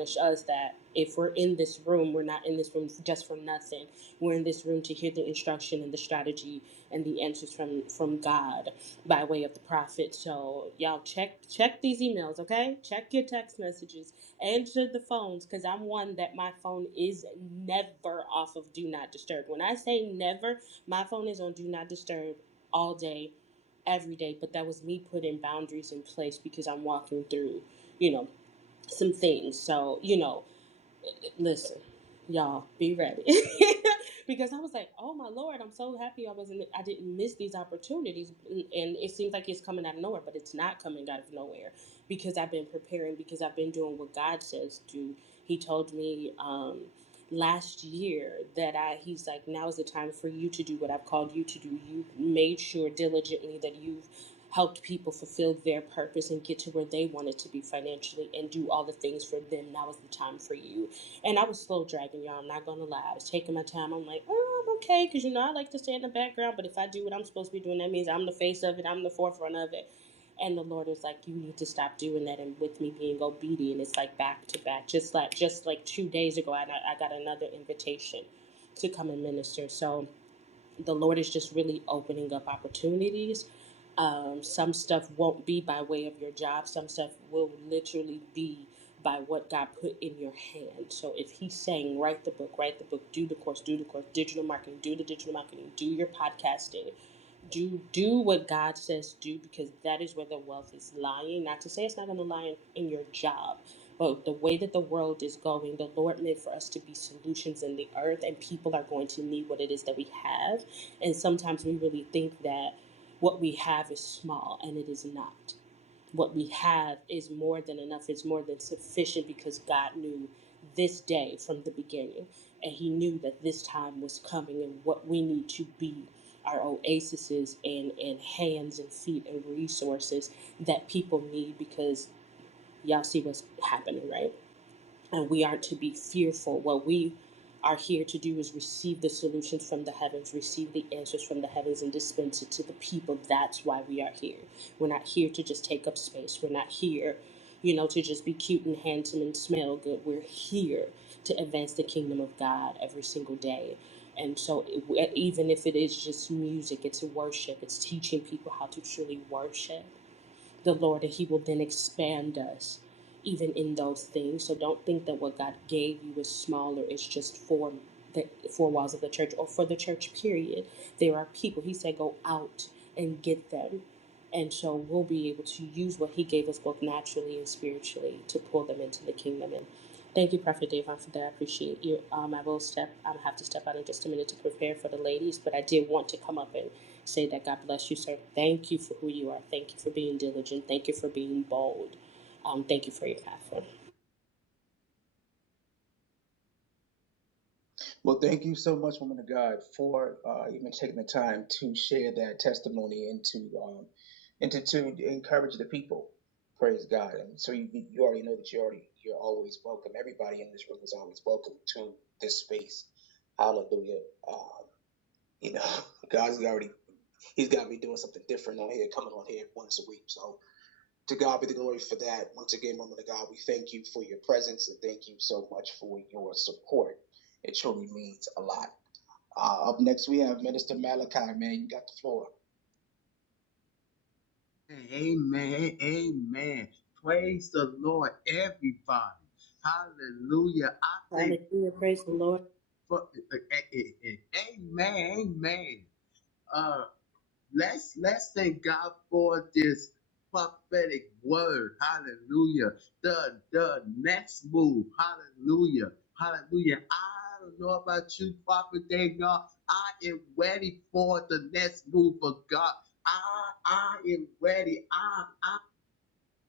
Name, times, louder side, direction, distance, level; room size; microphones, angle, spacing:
voice 1, 0.0-22.3 22.7-23.3 23.9-28.4 28.8-30.7 31.0-45.2 45.5-46.9 47.3-70.1 70.4-115.6 116.1-193.9 241.1-242.4, right 4 dB, 20° right, 0.8 m, -33 dB
voice 2, 197.8-206.0 206.6-211.4 211.7-212.8 213.4-214.6 215.4-216.7 217.2-220.3 221.1-226.9 227.4-228.7 229.4-232.3, right 11 dB, 85° right, 0.9 m, -32 dB
voice 3, 234.7-236.7 237.0-239.1 239.6-241.4 242.1-242.2 242.9-243.1 243.3-245.8 246.5-246.9 247.5-249.9 250.3-252.7 253.0-255.9 256.2-262.7 263.0-265.6, left 7 dB, 40° left, 0.5 m, -30 dB
13.5 x 7.6 x 2.3 m
cardioid pair, 90°, 30 cm